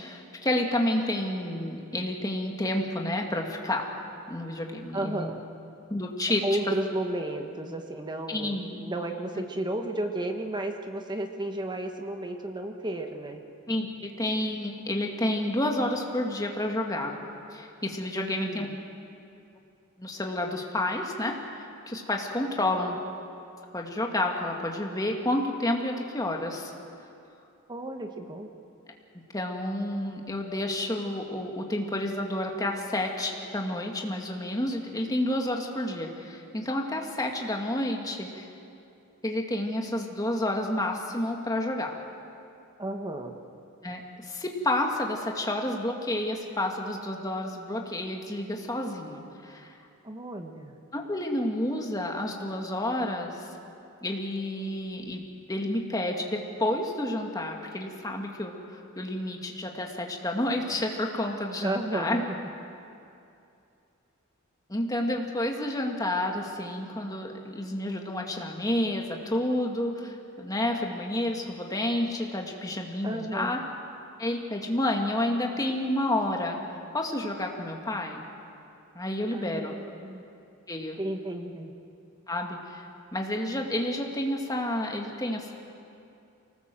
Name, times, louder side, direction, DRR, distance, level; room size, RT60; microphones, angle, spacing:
voice 1, 0.0-3.9 4.3-5.3 5.9-6.4 8.3-8.7 13.7-17.1 17.5-18.7 20.0-23.0 23.7-26.7 29.3-38.5 39.2-42.0 43.8-49.7 50.9-53.5 54.0-62.2 64.7-73.6 74.2-76.6 76.9-78.2 78.9-79.7 80.7-81.0 82.3-82.9 83.1-85.5, left 1 dB, 15° left, 1 dB, 2.1 m, -30 dB
voice 2, 4.9-5.4 6.4-13.4 18.1-18.8 22.4-22.9 27.7-28.5 42.8-43.3 50.0-50.8 61.6-62.4 73.0-73.5 79.3-80.2 81.0-81.7, right 1 dB, 20° right, 5 dB, 1.3 m, -33 dB
25.0 x 19.0 x 7.8 m, 2.6 s
head